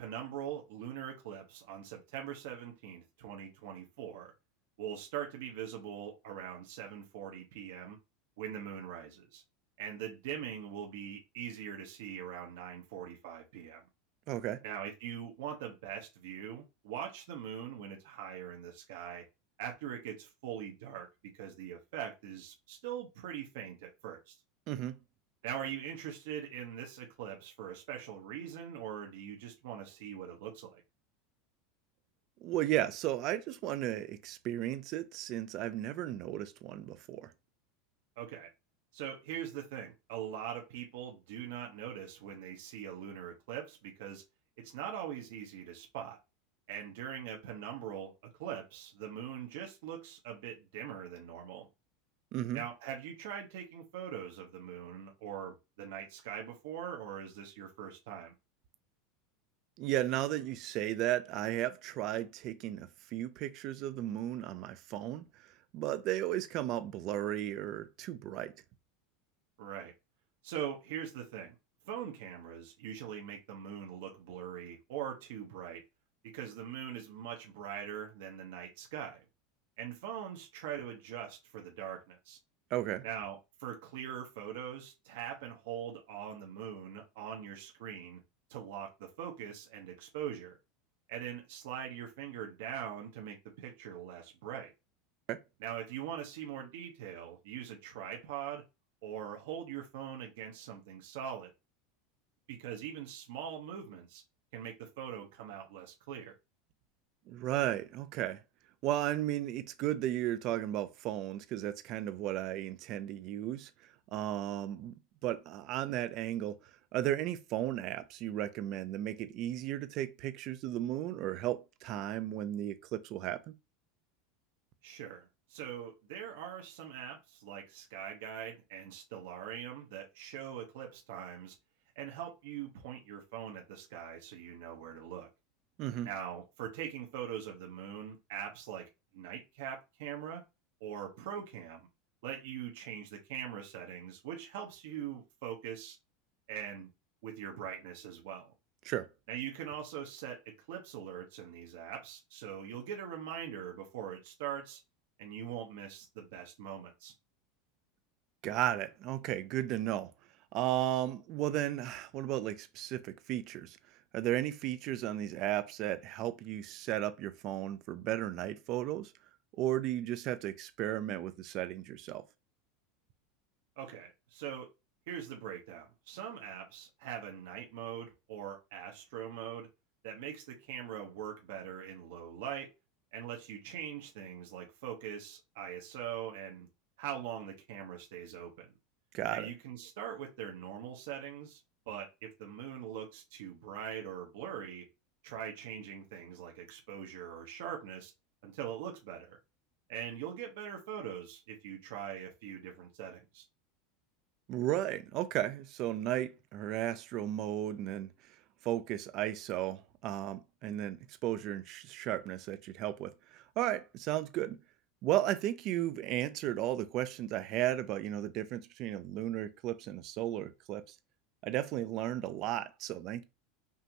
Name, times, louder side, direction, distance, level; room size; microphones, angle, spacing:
voice 1, 0.0-4.3 4.8-8.0 8.4-9.4 9.8-13.8 14.6-19.2 19.6-24.3 25.4-30.8 38.2-38.5 38.9-44.2 44.6-46.2 46.7-48.1 48.4-51.7 52.5-58.3 69.6-69.9 70.4-71.5 71.8-75.8 76.2-79.2 79.8-82.4 83.0-88.2 88.5-90.5 91.1-94.7 95.6-98.6 99.0-101.5 102.5-104.2 104.5-106.3 124.8-131.5 132.0-135.3 136.0-138.9 139.1-140.4 140.8-141.9 142.2-146.0 146.5-146.9 147.2-148.5 149.3-150.4 150.7-154.8 155.2-157.1 173.8-174.7 175.1-179.7 180.0-182.7 183.1-186.7 187.0-188.7 189.3-191.6 191.9-194.8 195.2-198.1 198.4-199.4 199.9-203.4, right 9 dB, 70° right, 1.2 m, -42 dB
voice 2, 14.3-14.6 24.7-25.0 32.4-37.3 52.3-52.6 59.8-65.3 65.7-68.5 82.7-83.0 95.3-95.4 107.3-108.4 108.8-113.7 114.1-114.9 115.2-123.5 135.8-136.1 148.9-149.1 158.4-160.1 160.5-163.8 164.1-169.1 169.6-172.2 189.1-189.5 204.5-208.1 208.6-214.6 215.0-220.9 221.4-223.2, right 13 dB, 40° right, 0.5 m, -34 dB
5.4 x 2.6 x 2.9 m
supercardioid pair, 165°, 0 cm